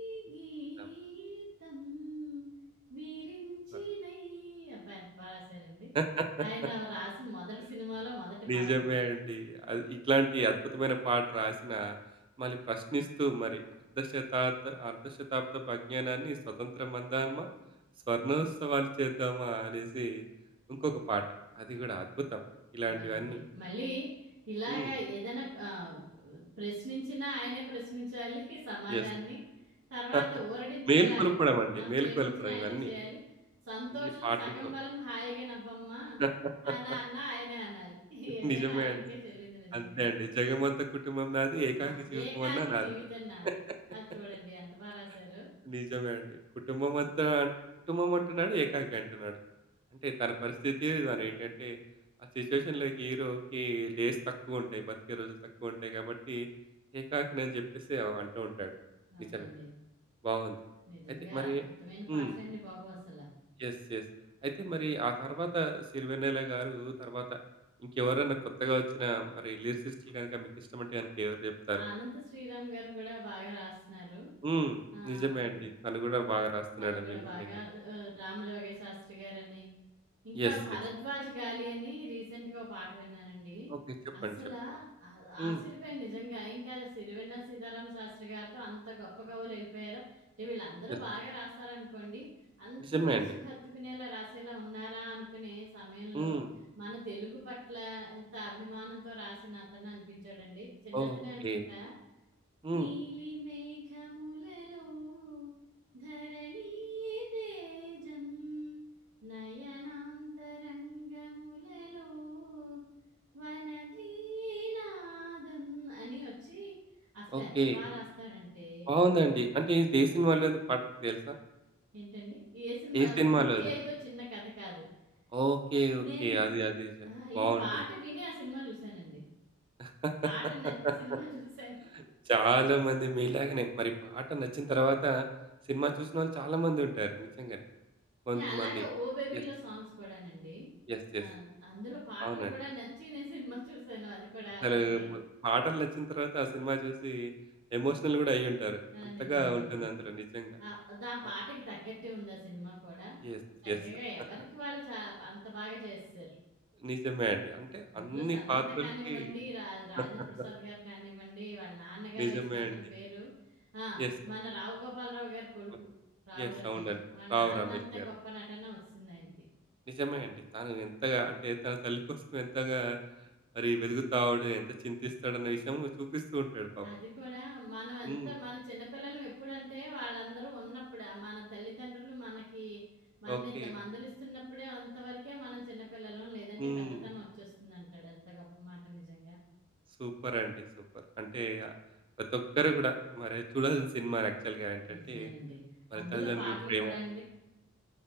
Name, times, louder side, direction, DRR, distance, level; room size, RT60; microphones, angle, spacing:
voice 1, 0.0-2.5 2.9-5.9 6.4-9.0 20.8-21.0 22.9-24.1 24.5-29.4 29.9-31.3 31.7-33.2 33.6-36.2 36.6-40.1 41.8-43.6 43.9-45.5 59.1-59.7 60.9-63.3 71.8-74.3 74.9-75.5 76.8-79.7 80.2-83.7 84.1-90.0 90.4-92.3 92.6-96.4 96.8-102.0 102.7-105.5 105.9-108.8 109.2-112.8 113.3-116.8 117.1-118.9 121.9-124.8 126.0-126.4 127.0-129.2 130.2-132.1 138.3-140.7 141.2-145.1 148.9-149.9 150.6-153.2 153.6-156.3 157.9-163.3 163.7-165.9 166.3-166.8 167.1-169.5 176.8-182.8 183.2-189.4 194.9-195.6 195.9-197.2, right 1 dB, 65° right, -7 dB, 0.9 m, -42 dB
voice 2, 5.9-6.3 8.5-12.0 12.4-13.6 14.0-17.5 18.1-20.2 20.8-21.2 21.6-22.4 22.7-23.4 24.7-24.9 28.9-29.0 30.1-30.2 30.9-32.9 34.2-34.7 36.2-36.3 38.4-39.0 39.7-40.7 41.1-42.8 45.7-46.4 46.7-47.5 47.9-49.3 50.0-51.8 52.4-54.2 54.5-56.5 56.9-58.7 59.3-59.5 60.2-60.6 61.3-61.6 62.1-62.3 63.6-64.0 64.4-67.4 68.0-71.8 74.4-77.5 80.4-80.5 83.7-83.9 84.2-84.3 85.4-85.6 92.8-93.4 96.1-96.5 100.9-101.6 102.6-102.9 117.3-117.8 118.9-121.4 122.9-123.7 125.3-127.1 127.3-127.6 129.8-130.1 130.8-130.9 132.3-135.2 135.7-137.6 138.3-138.8 140.9-141.2 142.2-142.5 144.6-147.3 147.7-150.5 153.2-153.4 153.7-153.8 156.8-159.3 162.2-162.8 164.0-164.1 166.4-167.0 167.3-168.0 169.9-173.0 173.6-176.9 178.0-178.3 183.3-183.7 186.6-187.1 190.0-190.5 191.2-191.7 192.2-195.3 195.9-196.9, right 3 dB, 25° right, 7 dB, 0.3 m, -32 dB
5.4 x 2.6 x 3.4 m, 0.98 s
head